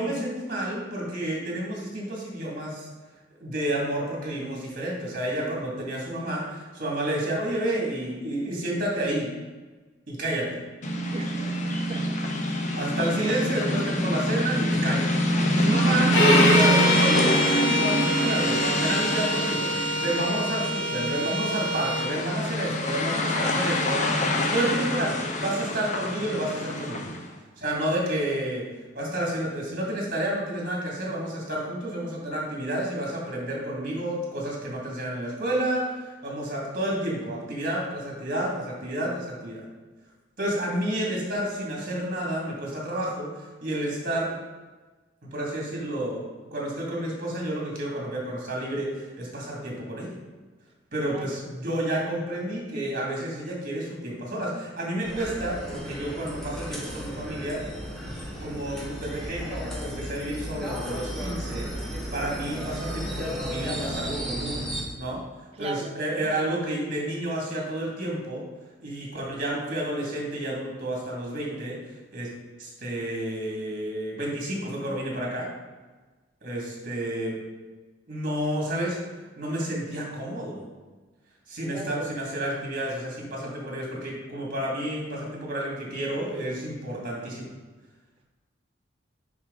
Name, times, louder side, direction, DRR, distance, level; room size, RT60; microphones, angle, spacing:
voice 1, 0.0-2.9 3.4-9.3 10.1-10.5 12.7-27.1 27.6-28.6 28.9-39.6 40.4-43.3 43.6-44.3 45.3-50.1 50.9-57.6 58.0-61.7 62.1-64.6 65.0-65.2 65.6-68.4 68.8-71.8 72.1-72.3 72.6-75.5 76.4-77.4 78.1-79.0 79.4-80.6 81.5-87.5, right 1 dB, 50° right, -2 dB, 2.4 m, -30 dB
sound 1, 10.8-27.3, equal, 40° left, 0.9 m, -26 dB
voice 2, 11.1-12.2 51.1-51.3 65.6-66.3 81.7-82.1, right 2 dB, 30° right, 6 dB, 0.5 m, -39 dB
Bowed string instrument, 16.1-22.1, left 1 dB, 80° left, 1.5 m, -25 dB
sound 2, 55.0-64.8, equal, 5° left, 1.4 m, -34 dB
6.2 x 5.8 x 4.0 m, 1.3 s
head